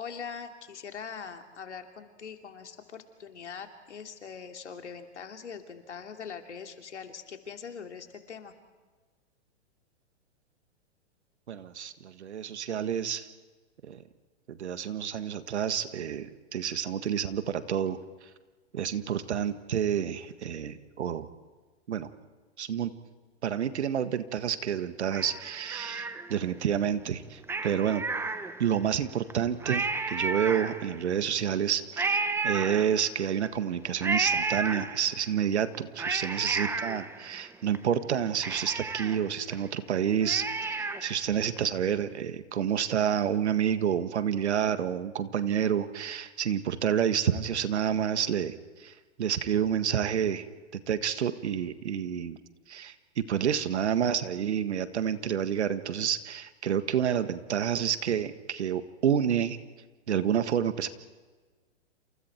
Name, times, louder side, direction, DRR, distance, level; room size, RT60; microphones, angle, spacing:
voice 1, 0.0-8.5, left 6 dB, 80° left, 5 dB, 3.0 m, -42 dB
voice 2, 11.5-13.3 13.8-14.0 14.5-18.0 18.7-21.3 21.9-22.1 22.6-22.9 23.4-28.0 28.6-50.5 50.9-52.4 52.7-59.6 60.1-60.9, right 9 dB, 70° right, 11 dB, 1.8 m, -29 dB
Cat, 25.1-26.6 27.4-28.8 29.3-29.4 29.6-31.1 32.0-33.3 34.0-35.3 35.7-37.8 38.1-38.2 38.4-41.2 41.6-41.7, right 3 dB, 5° right, 1.1 m, -32 dB
29.0 x 28.5 x 4.5 m, 1.4 s
hypercardioid pair, 125°, 34 cm